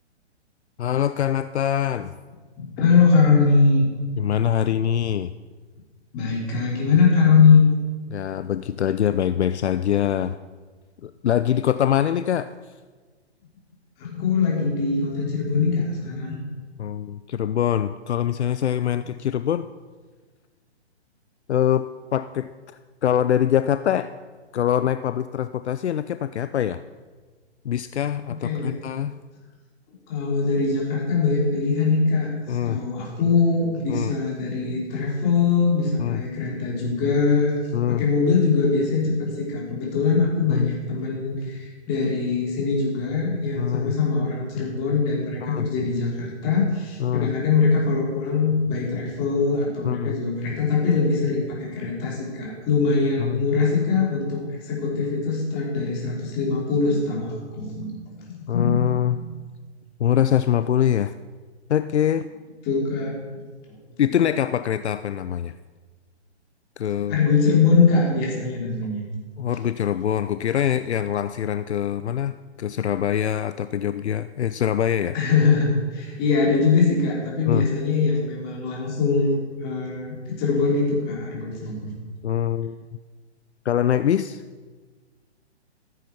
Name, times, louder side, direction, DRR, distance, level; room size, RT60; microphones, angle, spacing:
voice 1, 0.8-2.1 4.2-5.3 8.1-10.4 11.0-12.7 16.8-19.7 21.5-22.5 23.0-24.1 24.5-26.8 27.6-29.2 32.5-32.9 33.9-34.1 36.0-36.3 37.7-38.0 40.5-40.7 43.5-44.0 45.4-45.7 47.0-47.3 49.8-50.2 53.2-53.4 58.5-59.2 60.0-61.1 61.7-62.3 64.0-65.5 66.8-67.2 69.4-75.2 77.5-77.7 82.2-82.8 83.6-84.4, left 10 dB, 75° left, 12 dB, 0.5 m, -24 dB
voice 2, 2.6-3.9 6.1-7.6 14.0-16.4 28.4-28.8 30.1-37.6 38.0-58.0 58.3-59.3 62.6-63.1 63.7-63.8 67.1-69.0 75.1-82.0, left 4 dB, 25° left, -3 dB, 3.3 m, -22 dB
14.5 x 8.0 x 4.5 m, 1.4 s
figure-of-eight pair, 130°, 34 cm